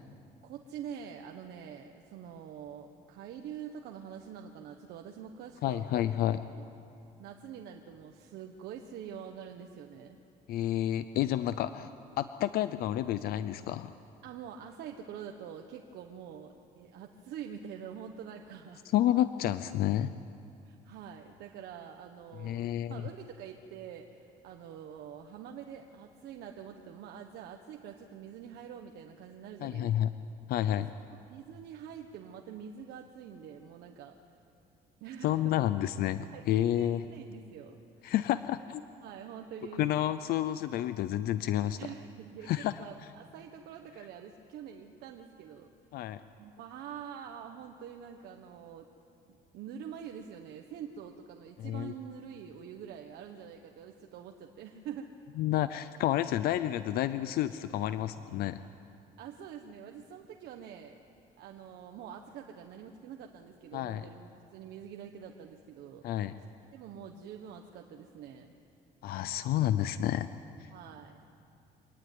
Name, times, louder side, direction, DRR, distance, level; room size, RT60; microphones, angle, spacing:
voice 1, 0.4-6.7 7.2-10.2 14.2-18.8 20.6-29.9 31.3-34.1 35.0-35.6 36.3-38.1 39.0-39.9 41.7-45.7 46.4-48.9 49.5-55.1 59.2-61.0 61.4-66.3 66.7-68.5 70.7-71.2, right 8 dB, 75° right, 3 dB, 1.4 m, -46 dB
voice 2, 5.6-6.4 10.5-13.9 18.9-20.1 22.4-23.0 29.6-30.1 30.5-30.9 35.2-37.0 38.0-38.8 39.8-41.8 42.5-42.7 45.9-46.2 51.6-51.9 55.4-58.6 63.7-64.0 66.0-66.3 69.0-70.3 70.6-70.7, left 12 dB, 65° left, 13 dB, 0.6 m, -30 dB
25.0 x 18.5 x 9.5 m, 2.6 s
cardioid pair, 175°, 17 cm